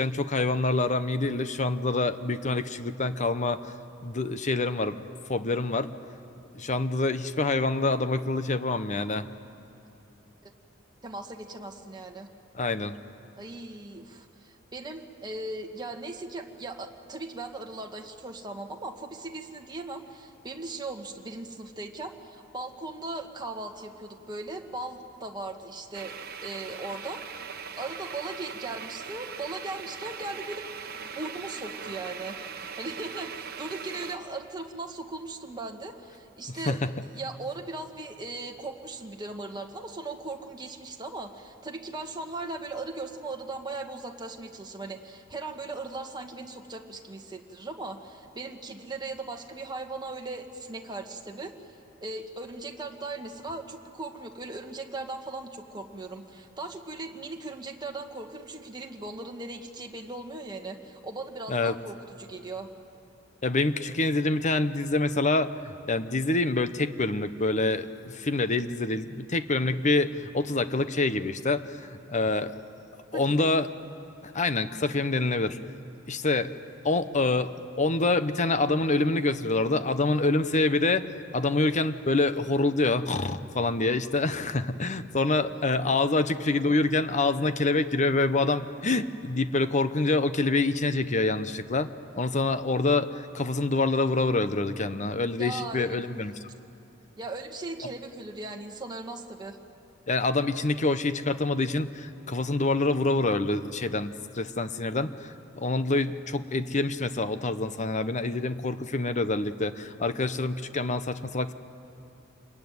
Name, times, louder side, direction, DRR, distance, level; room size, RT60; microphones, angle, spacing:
voice 1, 0.0-3.7 4.0-5.0 5.3-5.9 6.5-9.3 12.5-12.9 36.6-36.8 61.5-61.8 63.4-72.5 73.1-73.7 74.2-75.6 76.1-76.5 76.8-77.5 77.8-81.0 81.3-96.3 100.1-111.5, left 2 dB, 35° left, 11 dB, 0.9 m, -26 dB
voice 2, 11.0-12.3 13.4-26.1 26.4-27.4 27.8-30.7 31.1-36.8 37.1-51.5 52.0-62.7 73.1-73.5 85.9-86.0 95.4-96.1 97.2-99.6, right 2 dB, 20° right, 2 dB, 1.8 m, -38 dB
sound 1, 25.9-34.2, right 6 dB, 50° right, 1.2 m, -40 dB
27.0 x 22.5 x 9.6 m, 2.7 s
head